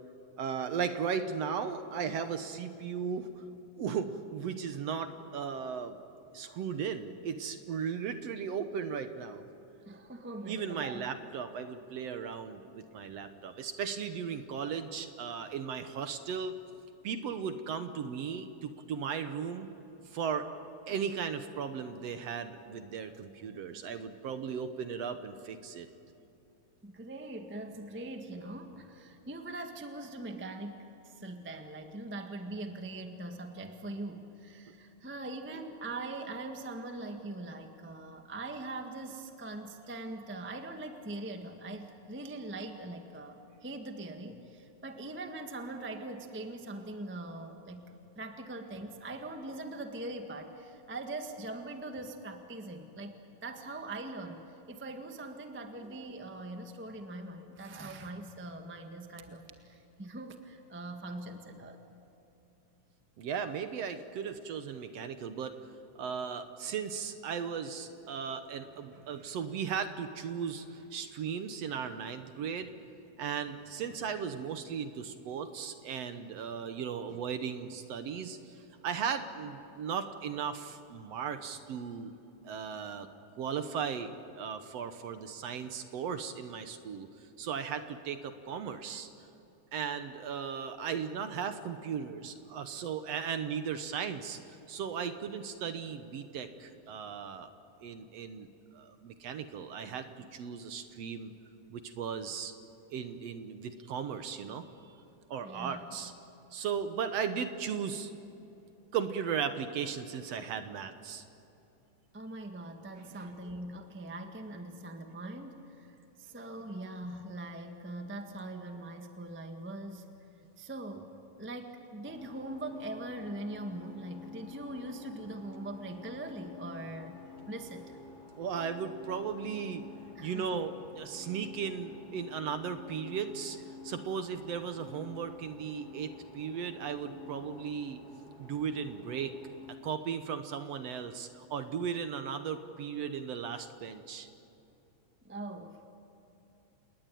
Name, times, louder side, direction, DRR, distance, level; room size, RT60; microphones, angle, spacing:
voice 1, 0.4-3.4 3.8-6.0 6.3-9.5 10.5-16.5 17.0-19.7 20.1-20.5 20.9-25.9 63.2-65.6 66.0-72.7 73.2-82.1 82.4-83.1 83.4-84.1 84.4-89.1 89.7-94.4 94.7-97.5 97.8-98.5 98.7-101.3 101.7-102.5 102.9-104.9 105.3-106.1 106.5-108.1 108.9-111.2 113.1-113.3 128.4-129.8 130.2-133.6 133.8-138.0 138.4-139.3 139.8-144.3, right 7 dB, 65° right, 9 dB, 1.9 m, -36 dB
voice 2, 9.8-11.1 26.8-47.8 48.1-62.0 105.4-105.9 112.1-120.1 120.6-121.1 121.4-127.2 127.5-128.0 130.1-130.6 145.2-145.8, right 2 dB, 15° right, 5 dB, 0.4 m, -42 dB
sound 1, 122.0-139.7, left 5 dB, 20° left, 5.3 m, -50 dB
30.0 x 19.5 x 9.2 m, 2.9 s
omnidirectional pair, 3.6 m